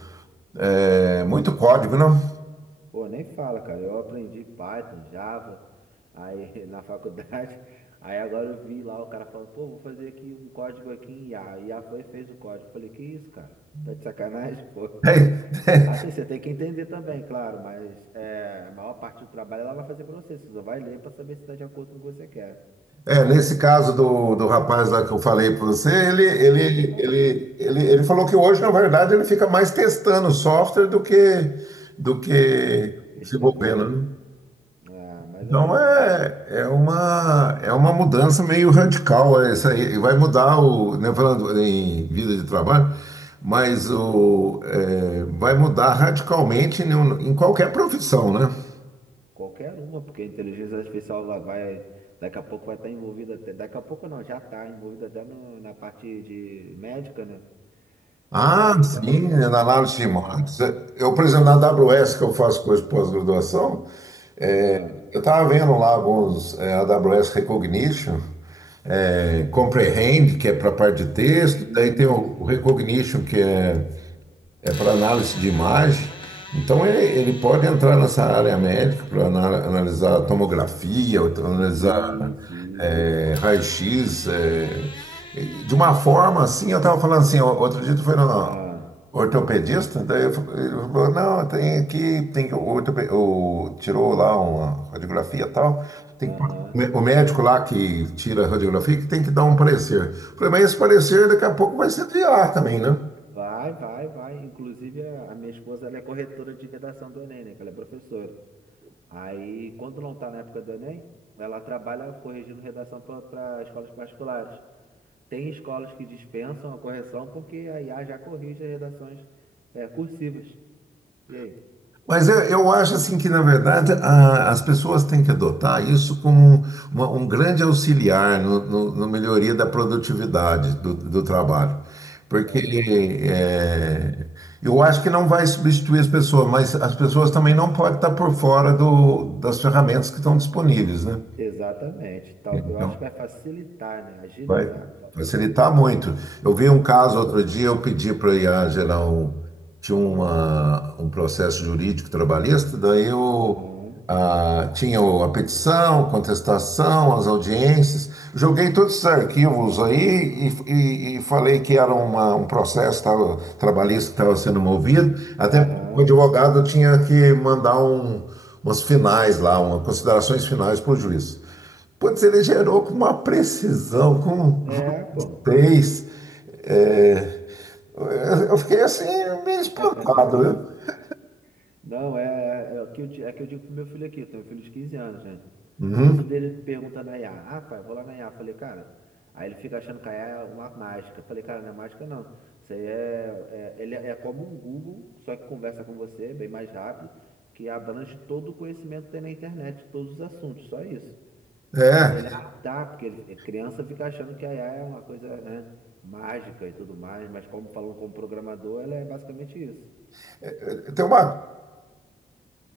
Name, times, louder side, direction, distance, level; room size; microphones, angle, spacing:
voice 1, 0.5-2.3 13.8-13.9 15.0-16.0 23.1-32.9 33.2-34.1 35.4-48.6 58.3-64.8 65.1-68.3 68.6-73.9 74.6-82.3 82.8-88.5 89.1-96.5 96.7-103.0 122.1-141.3 142.5-142.9 144.5-144.7 145.2-149.3 149.8-153.5 154.1-165.7 165.9-168.3 168.6-171.7 172.0-174.8 175.5-180.6 180.9-181.0 185.8-186.2 201.7-202.2 210.4-211.3, right 2 dB, 20° right, 0.6 m, -18 dB
voice 2, 2.9-5.6 6.1-13.5 13.8-15.0 15.9-22.6 26.5-27.1 33.1-33.9 34.8-36.1 49.4-51.9 52.2-57.4 58.5-59.1 60.0-60.5 64.6-65.0 71.4-72.1 81.6-82.9 88.4-88.9 96.2-96.8 103.3-108.4 109.1-111.0 111.4-114.6 115.3-119.2 119.7-120.5 121.3-121.6 132.3-133.0 141.4-145.4 153.4-154.0 165.4-166.1 174.7-175.4 179.8-180.2 181.8-185.4 186.0-188.9 189.3-192.3 192.7-197.1 197.6-201.1 202.1-205.7 206.0-209.8, right 4 dB, 50° right, 1.1 m, -34 dB
door squeaking, 72.7-73.8 74.1-81.0 81.3-83.0 83.3-86.9, left 2 dB, 25° left, 1.3 m, -40 dB
23.5 x 18.5 x 2.4 m
supercardioid pair, 40°, 18 cm